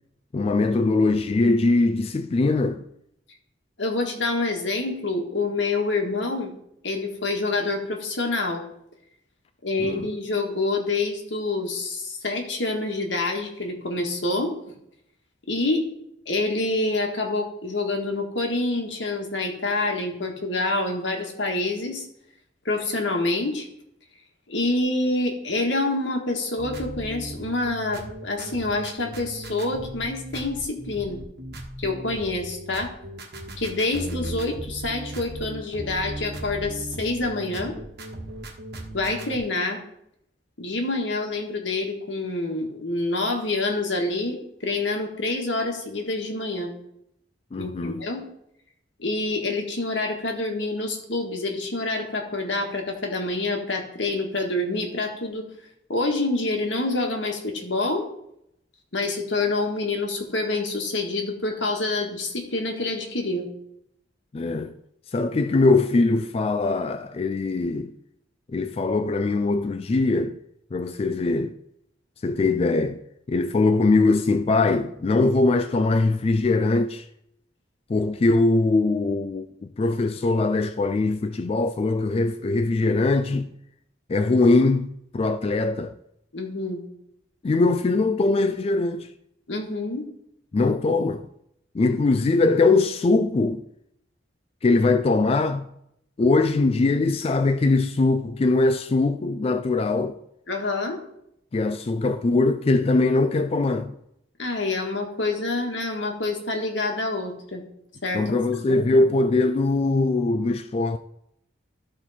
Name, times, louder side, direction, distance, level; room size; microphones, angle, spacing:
voice 1, 0.3-2.8 9.8-10.1 47.5-48.0 64.3-64.7 65.1-67.9 68.5-70.4 70.7-71.5 72.2-73.0 73.3-77.1 77.9-83.5 84.1-86.0 87.4-89.1 90.5-91.3 91.7-93.6 94.6-95.7 96.2-100.2 101.5-103.9 108.1-111.0, left 3 dB, 30° left, 0.3 m, -21 dB
voice 2, 3.8-6.5 6.8-8.6 9.6-14.5 15.5-15.8 16.2-22.1 22.6-23.7 24.5-31.2 31.8-32.9 33.6-37.8 38.9-39.8 40.6-46.7 47.6-48.2 49.0-55.4 55.9-58.1 58.9-63.5 86.3-86.8 89.5-90.1 100.5-101.0 104.4-107.6 108.0-108.2 108.7-109.1, left 2 dB, 80° left, 1.6 m, -27 dB
sound 1, 26.6-39.4, right 1 dB, 60° right, 1.3 m, -37 dB
13.0 x 4.5 x 4.2 m
head